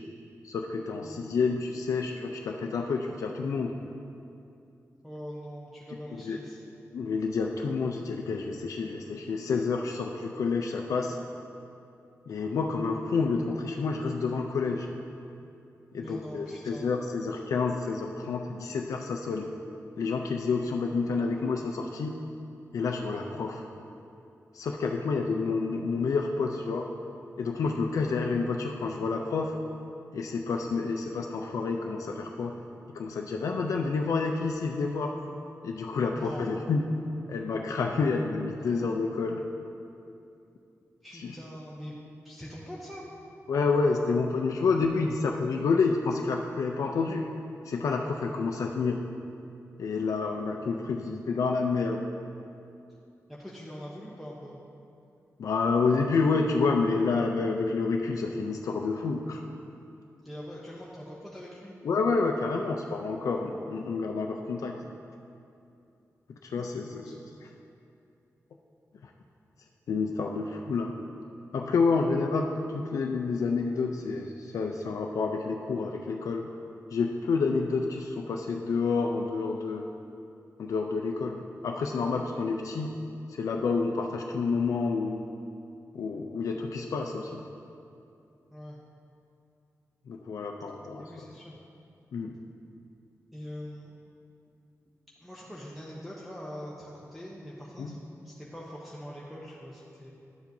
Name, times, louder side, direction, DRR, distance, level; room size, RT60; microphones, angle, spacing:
voice 1, 0.4-3.8 6.2-6.4 6.9-11.2 12.3-14.9 15.9-19.5 20.0-22.2 22.7-23.7 24.5-26.9 27.4-29.5 30.1-32.6 32.9-35.1 35.6-36.8 37.3-39.4 41.1-41.3 43.5-47.3 47.6-49.1 49.8-52.1 55.4-59.4 61.8-64.8 66.3-67.2 69.9-71.0 71.5-76.5 76.9-79.9 80.6-82.9 83.3-85.3 85.9-87.4 90.1-91.3 92.1-92.4 97.8-98.0, left 4 dB, 75° left, 1 dB, 0.4 m, -29 dB
voice 2, 5.0-6.6 16.0-17.0 36.2-36.5 41.0-41.9 42.2-43.0 53.3-54.6 60.2-61.7 67.0-67.4 88.5-88.8 90.9-91.5 93.3-93.9 95.2-98.0 98.2-100.1, equal, ahead, -6 dB, 0.7 m, -43 dB
10.5 x 7.2 x 2.6 m, 2.6 s
wide cardioid pair, 125°, 6 cm